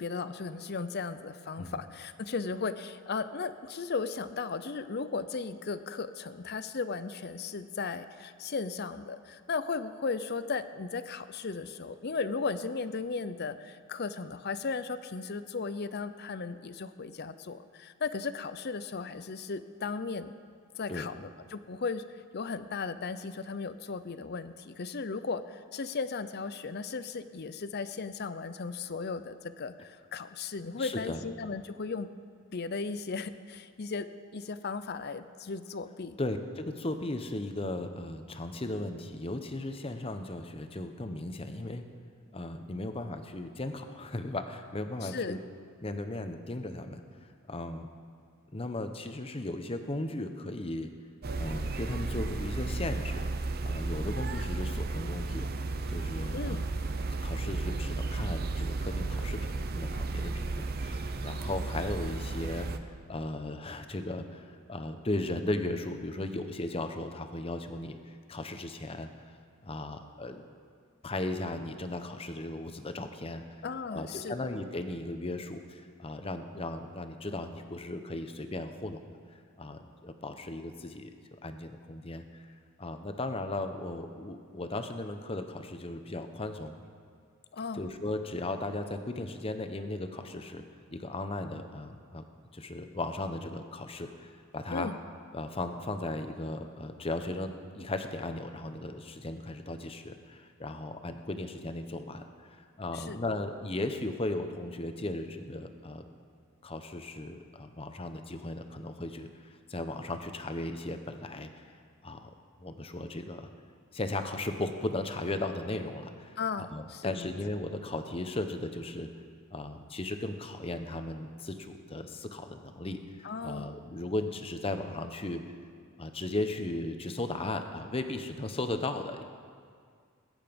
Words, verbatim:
别的老师可能是用这样子的方法，嗯那确实会啊、呃那其实我想到，就是如果这一个课程它是完全是在线上的，那会不会说在你在考试的时候，因为如果你是面对面的课程的话，虽然说平时的作业当他们也是回家做，那可是考试的时候还是是当面在考的嘛，就不会有很大的担心说他们有作弊的问题。可是如果是线上教学，那是不是也是在线上完成所有的这个考试？你会不会是担的。心他们就会用别的一些一些一些方法来去作弊？对，这个作弊是一个呃长期的问题，尤其是线上教学就更明显，因为呃你没有办法去监考，对吧？没有办法去是，面对面的盯着他们，嗯、那么其实是有一些工具可以呃对他们做出一些限制，啊、有的工具其实锁屏工具，就是呃嗯考试是只能看这个特定考试屏，不能看别的屏幕。然后还有一些呃这个呃对人的约束，比如说有些教授他会要求你考试之前啊呃拍一下你正在考试的这个屋子的照片啊、啊，就是相当于给你一个约束啊，让让让你知道你不是可以随便糊弄的啊，要保持一个自己就安静的空间啊。那当然了，我我我当时那门课的考试就是比较宽松，就哦是说只要大家在规定时间内，因为那个考试是一个 online 的呃呃，就是网上的这个考试，把它嗯呃放放在一个呃，只要学生一开始点按钮，然后那个时间就开始倒计时，然后按规定时间内做完。啊、是那也许会有同学借着这个呃考试是呃网上的机会呢，可能会去在网上去查阅一些本来啊、我们说这个线下考试不不能查阅到的内容了。啊、啊但是是因为我的考题设置的就是啊、其实更考验他们自主的思考的能力。呃，哦如果你只是在网上去啊、直接去去搜答案啊、未必是能搜得到的。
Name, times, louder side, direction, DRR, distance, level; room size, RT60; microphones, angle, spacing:
voice 1, 0.0-20.4 20.7-32.1 32.5-34.1 34.3-36.2 45.0-45.4 56.3-56.6 73.6-74.4 87.5-87.9 94.7-95.0 102.9-103.2 116.4-117.3 123.2-123.7, left 4 dB, 50° left, 12 dB, 0.6 m, -36 dB
voice 2, 30.8-31.2 36.2-41.8 42.3-45.4 45.8-47.0 47.5-47.9 48.5-50.9 51.4-53.2 53.6-55.5 55.9-56.6 57.2-62.7 63.1-69.1 69.6-70.4 71.0-73.4 73.9-79.2 79.6-82.2 82.8-86.7 87.7-90.6 90.9-92.2 92.5-94.9 95.3-102.3 102.8-106.1 106.6-111.6 112.0-112.3 112.6-113.5 113.9-119.1 119.5-125.4 126.0-129.2, left 2 dB, 25° left, 7 dB, 0.8 m, -36 dB
sound 1, 51.2-62.8, right 3 dB, 45° right, 0.7 m, -33 dB
20.5 x 9.0 x 5.2 m, 2.1 s
head